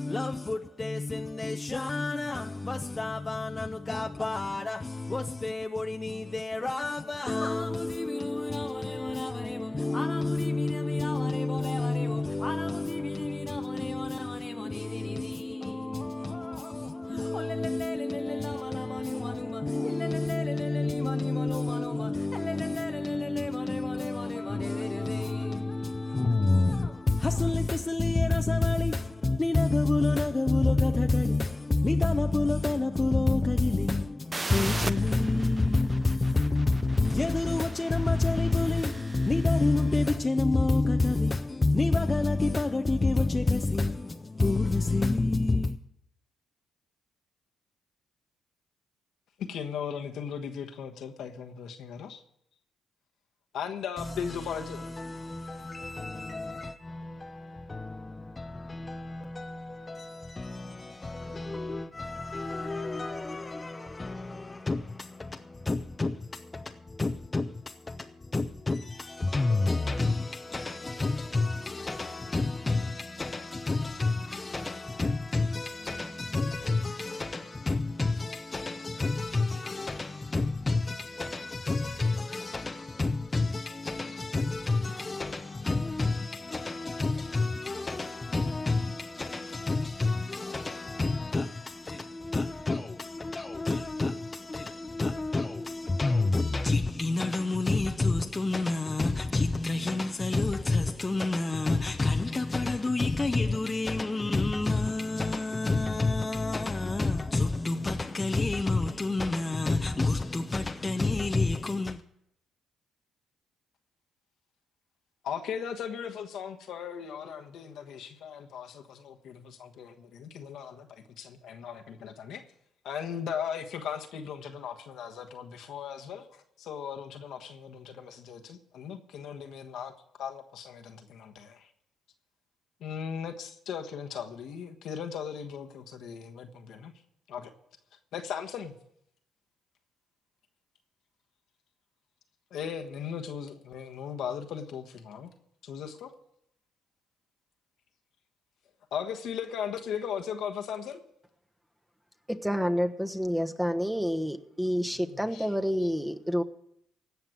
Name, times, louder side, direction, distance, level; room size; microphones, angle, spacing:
voice 1, 0.0-45.8 54.0-112.0, left 3 dB, 25° left, 0.7 m, -29 dB
sound 1, 34.3-40.0, right 3 dB, 25° right, 0.7 m, -40 dB
voice 2, 49.4-52.2 53.5-55.0 115.2-122.4 122.8-131.7 132.8-136.9 137.3-137.5 138.1-138.7 142.5-145.3 145.6-146.1 148.9-151.0 155.0-155.5 155.8-155.9, left 8 dB, 75° left, 1.3 m, -37 dB
voice 3, 152.3-156.4, equal, 5° right, 1.2 m, -29 dB
16.5 x 5.9 x 9.5 m
supercardioid pair, 65°, 0 cm